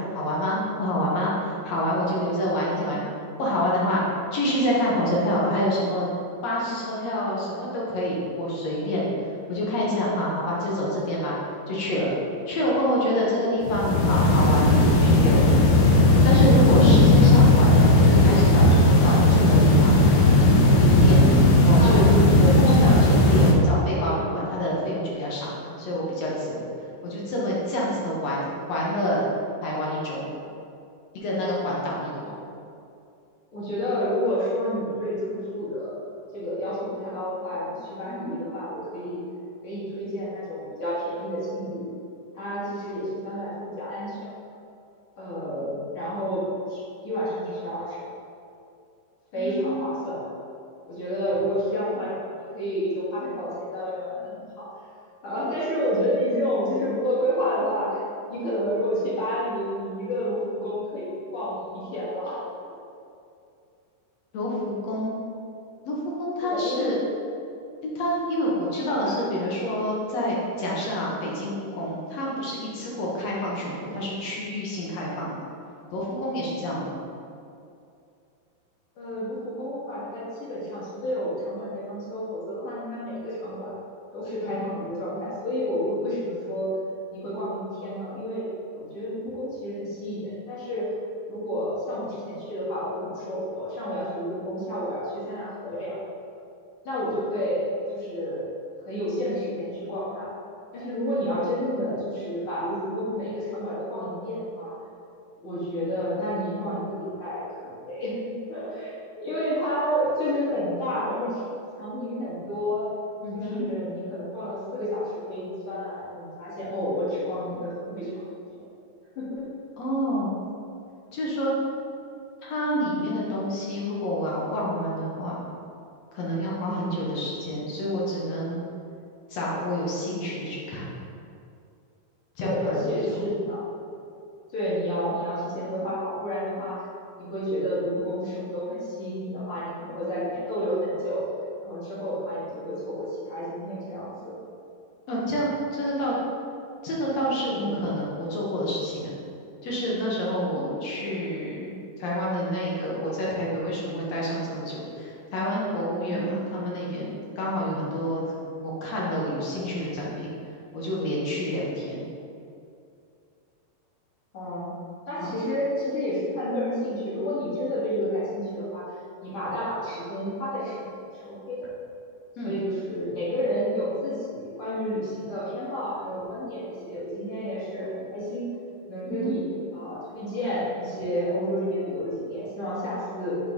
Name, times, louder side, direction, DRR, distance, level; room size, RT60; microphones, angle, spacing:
voice 1, 0.0-3.1 3.4-4.0 4.3-6.1 6.4-9.1 9.5-11.4 11.7-12.1 12.5-15.5 16.2-18.7 19.0-20.1 20.9-21.2 21.6-22.1 22.4-26.6 27.0-29.2 29.6-30.3 31.1-32.3 38.1-38.3 45.6-45.7 49.4-49.9 64.3-65.2 65.9-66.9 67.8-75.4 75.9-76.9 84.4-84.5 113.2-113.6 119.8-120.3 121.1-121.5 122.4-125.4 126.1-128.7 129.3-130.9 132.4-132.8 145.1-146.2 146.8-149.2 149.6-158.3 158.6-160.4 160.7-162.1 165.2-165.3 172.4-172.6 179.1-179.3, equal, 60° left, -5 dB, 2.0 m, -27 dB
sound 1, 13.6-23.5, left 1 dB, 80° left, 1.5 m, -16 dB
voice 2, 22.6-23.0 24.2-24.4 32.2-32.3 33.5-36.0 36.3-39.2 39.6-41.9 42.3-44.3 45.2-48.1 49.3-50.2 50.9-54.7 55.2-57.9 58.3-62.4 66.4-67.0 68.7-69.1 72.3-72.5 79.0-83.7 84.1-86.7 87.1-88.5 88.7-90.9 91.3-96.0 96.8-98.5 98.9-100.3 100.7-104.7 105.4-111.4 111.8-112.9 113.3-118.2 118.5-118.6 119.2-119.5 126.7-127.0 132.4-133.6 134.5-136.8 137.2-141.2 141.6-144.3 147.6-147.8 150.6-151.1 156.1-156.4 164.3-164.7 165.1-168.9 169.2-171.7 172.4-178.5 178.9-183.3, equal, 45° left, -8 dB, 2.2 m, -30 dB
8.8 x 3.9 x 3.8 m, 2.5 s
omnidirectional pair, 4.0 m